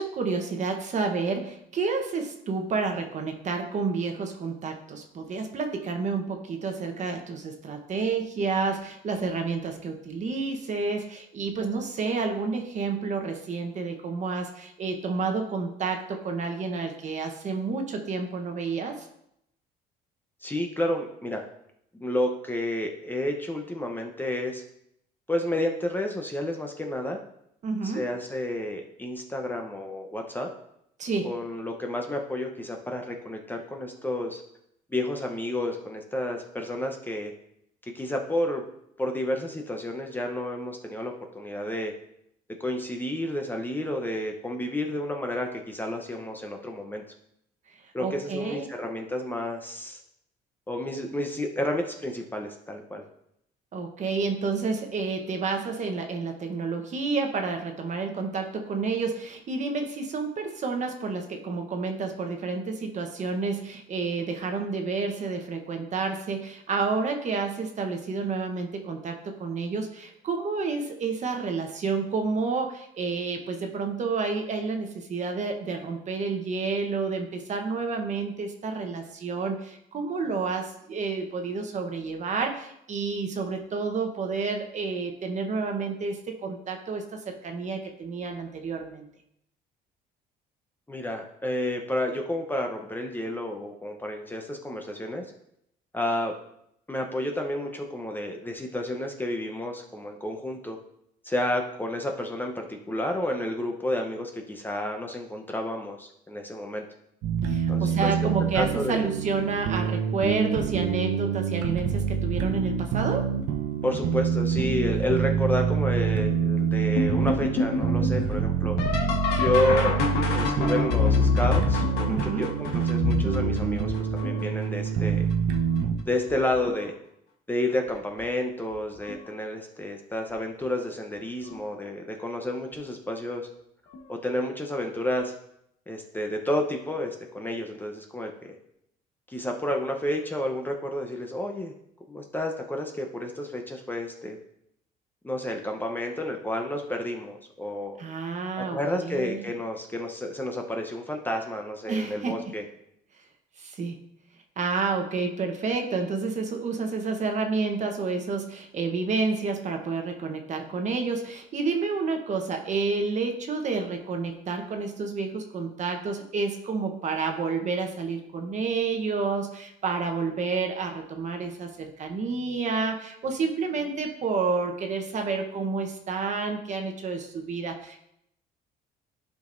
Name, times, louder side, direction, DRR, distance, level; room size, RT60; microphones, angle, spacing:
voice 1, 0.0-19.1 27.6-28.1 31.0-31.3 48.0-48.7 53.7-89.1 107.5-113.3 122.1-122.6 148.0-149.5 151.9-152.5 153.6-154.0 154.6-178.0, right 4 dB, 45° right, 4 dB, 1.1 m, -30 dB
voice 2, 20.4-21.4 21.9-24.6 25.3-27.2 27.8-30.5 31.2-34.4 34.9-37.3 37.9-38.6 39.0-41.9 42.6-47.0 47.9-50.0 50.7-53.0 90.9-95.2 95.9-96.3 96.9-100.8 101.2-106.8 107.7-109.1 113.8-118.8 119.4-119.9 120.3-125.3 126.1-126.9 127.5-133.5 134.1-135.3 135.9-138.6 139.3-141.7 142.1-144.4 145.2-148.0 148.6-152.6, left 1 dB, 10° left, 2 dB, 0.8 m, -30 dB
sound 1, 107.2-125.9, right 7 dB, 80° right, 0.9 m, -27 dB
sound 2, 117.0-124.6 125.3-125.8 126.3-126.9 128.2-128.3 129.0-129.3 131.5-131.6 133.9-134.0, left 4 dB, 75° left, 1.3 m, -27 dB
11.5 x 5.1 x 2.6 m, 0.75 s
cardioid pair, 110°, 17 cm